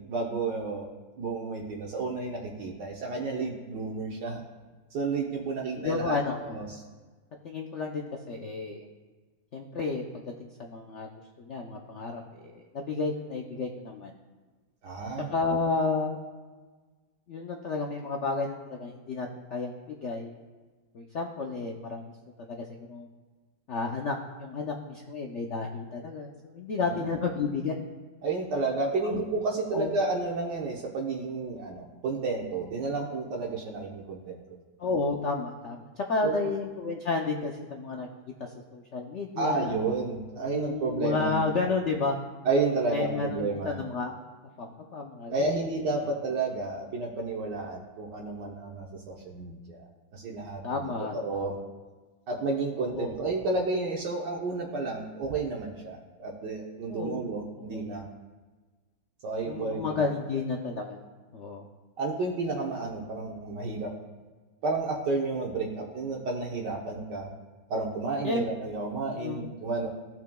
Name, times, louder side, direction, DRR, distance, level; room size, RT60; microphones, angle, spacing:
voice 1, 0.1-0.8 1.2-4.4 4.9-6.2 6.5-6.7 14.8-15.3 27.0-27.3 28.2-34.6 36.2-36.5 39.4-41.4 42.4-43.7 45.3-49.8 50.1-51.5 52.3-58.1 59.2-60.0 62.0-63.9 64.6-67.3 67.7-69.9, right 3 dB, 65° right, -1 dB, 1.5 m, -31 dB
voice 2, 5.8-6.5 7.4-8.8 9.5-10.0 10.4-11.1 11.4-12.2 12.5-14.1 15.3-16.2 17.3-20.3 20.9-22.0 22.5-23.1 23.7-27.7 29.0-29.2 29.7-29.9 34.8-38.1 38.4-39.8 40.4-42.2 42.9-44.2 44.6-45.4 50.6-51.5 52.8-53.1 56.9-57.2 57.7-57.8 59.5-61.0 61.3-61.6 68.2-68.5 69.1-69.5, left 4 dB, 80° left, 1 dB, 0.6 m, -31 dB
15.5 x 5.9 x 2.3 m, 1.3 s
omnidirectional pair, 2.1 m